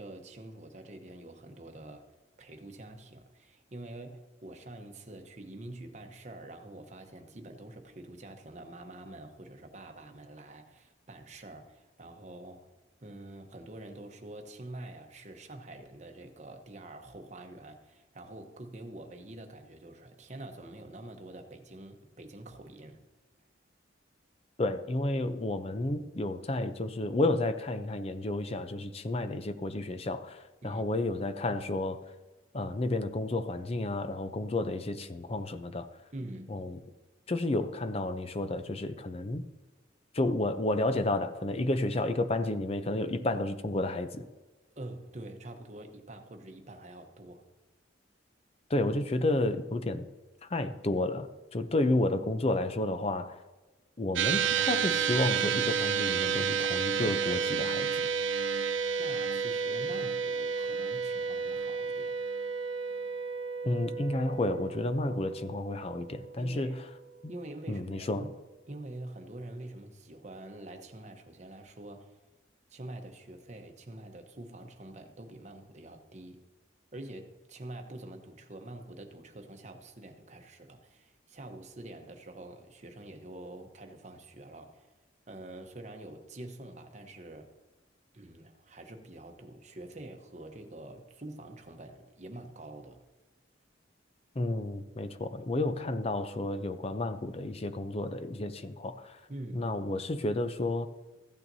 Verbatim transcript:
呃，清楚在这边有很多的陪读家庭，因为我上一次去移民局办事儿，然后我发现基本都是陪读家庭的妈妈们或者是爸爸们来办事儿，然后嗯，很多人都说清迈啊是上海人的这个第二后花园，然后哥给我唯一的感觉就是，天呐，怎么有那么多的北京北京口音？对，因为我们有在，就是我有在看一看、研究一下，就是清迈的一些国际学校，然后我也有在看说，呃，那边的工作环境啊，然后工作的一些情况什么的，嗯嗯，就是有看到你说的，就是可能，就我我了解到的，可能一个学校一个班级里面，可能有一半都是中国的孩子，呃，对，差不多一半或者一半还要多。对，我就觉得有点太多了。就对于我的工作来说的话，我们不太会希望说一个班级里面都是同一个国籍的孩子。那其实曼谷可能情况会好一点。嗯，应该会，我觉得曼谷的情况会好一点。但是，因为因为为什嗯，么呀？你说，因为很多人为什么喜欢来清迈？首先来说，清迈的学费、清迈的租房成本都比曼谷的要低，而且清迈不怎么堵车，曼谷的堵车从下午四点就开始了，下午四点的时候学生也就开始放学了。嗯，虽然有接送吧，但是嗯还是比较堵，学费和这个租房成本也蛮高的。嗯，没错，我有看到说有关曼谷的一些工作的一些情况。嗯那我是觉得说，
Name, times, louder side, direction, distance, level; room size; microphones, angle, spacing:
voice 1, 0.0-2.1 2.4-12.7 13.0-23.0 30.6-30.8 36.1-36.6 44.8-47.5 59.0-62.2 66.4-66.7 67.3-68.3 68.7-72.2 72.7-76.4 76.9-84.9 85.3-87.5 88.1-93.0 99.3-99.7, right 1 dB, 35° right, 0.9 m, -46 dB
voice 2, 24.6-32.0 32.5-35.9 36.5-36.8 37.3-39.5 40.1-44.3 48.7-50.0 50.4-53.4 54.0-57.9 63.6-66.8 67.2-67.3 67.7-68.3 94.4-99.2 99.5-100.9, left 2 dB, 30° left, 0.5 m, -31 dB
sound 1, 54.2-66.7, right 6 dB, 75° right, 0.6 m, -31 dB
15.0 x 8.9 x 2.7 m
head